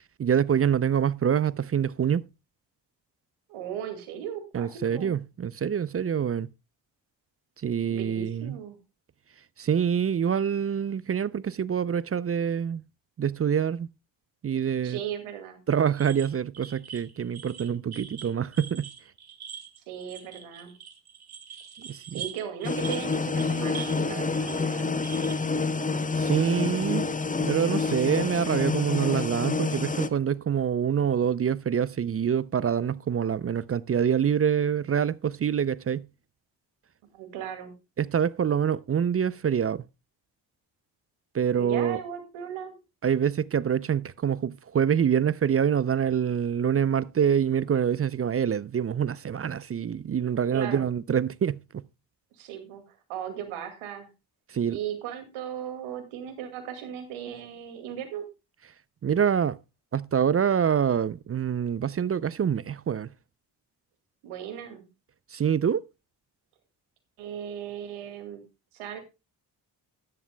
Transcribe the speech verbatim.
Y ya después ya no tengo más pruebas hasta fin de junio. Oh, ¿en serio? ¿En ¿Cuándo? serio? ¿En serio? ¿En serio, weón? Sí. Brígido. Sí, igual genial porque así puedo aprovechar de, de estudiar y de Sí, es verdad. trabajar y hacer cosas que, que me importan un poquitito más. Sí, es verdad. Sí. Sí, qué bueno que tenéis esa semana, finalmente. Sí, pero no sé, me da rabia como nos las dan, porque pescan cuando es como uno o dos días feriados seguidos para darnos como la menor cantidad de días libres reales posible, ¿cachai? Ah, claro. Esta vez por lo menos un día es feriado, Ya, pero igual, piola. hay veces que aprovechan que es como ju- jueves y viernes feriado y nos dan el lunes, martes y miércoles, nos dicen así como, eh, les dimos una semana así, y en realidad nos Claro. dieron tres días, po. Sí, po. Oh, qué baja. Sí, ¿Y cuánto tienes de vacaciones de invierno? mira, hasta ahora mm, va siendo casi un mes, weón. Buena. ¿Sí, y tú? Eh, sal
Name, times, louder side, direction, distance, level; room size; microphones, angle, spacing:
voice 1, 0.2-2.2 4.5-6.5 7.6-8.6 9.6-12.8 13.2-13.9 14.4-15.0 15.7-18.9 21.8-22.2 26.2-27.0 27.4-36.1 38.0-39.8 41.3-42.0 43.0-51.8 54.5-54.8 59.0-59.6 59.9-63.1 65.3-65.8, right 8 dB, 30° right, 0.5 m, -26 dB
voice 2, 3.5-5.2 7.9-8.8 14.8-15.6 19.9-20.7 22.1-25.1 37.1-37.7 41.5-42.7 50.5-50.9 52.3-54.1 54.7-58.3 64.2-64.9 67.2-68.4 68.7-69.0, right 9 dB, 85° right, 2.3 m, -37 dB
sound 1, 16.0-24.1 24.3-25.5, right 8 dB, 50° right, 1.9 m, -43 dB
sound 2, 22.6-30.1, left 4 dB, 15° left, 0.8 m, -28 dB
13.5 x 11.0 x 2.2 m
hypercardioid pair, 45°, 48 cm